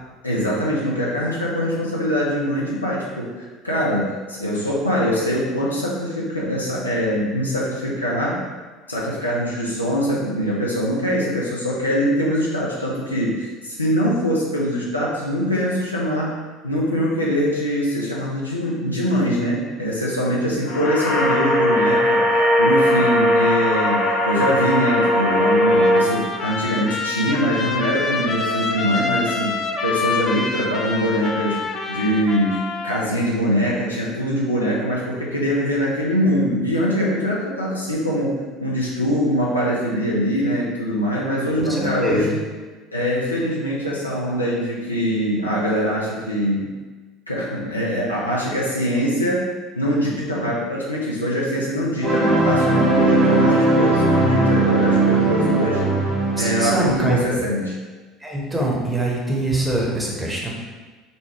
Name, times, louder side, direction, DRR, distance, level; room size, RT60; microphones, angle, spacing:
voice 1, 0.2-8.4 8.9-16.4 16.6-22.3 22.6-42.4 42.9-46.7 47.3-49.5 49.8-56.0 56.4-57.8, equal, 85° left, -5 dB, 0.5 m, -23 dB
sound 1, 20.7-26.0, left 1 dB, 60° left, 0.7 m, -18 dB
Trumpet, 25.4-33.0, left 3 dB, 30° left, 0.4 m, -27 dB
voice 2, 41.8-42.3 56.4-57.5 58.2-60.5, right 1 dB, 15° right, -3 dB, 1.0 m, -24 dB
sound 2, 52.0-57.0, right 2 dB, 45° right, 1.1 m, -18 dB
5.3 x 2.2 x 2.9 m, 1.3 s
figure-of-eight pair, 65°, 0 cm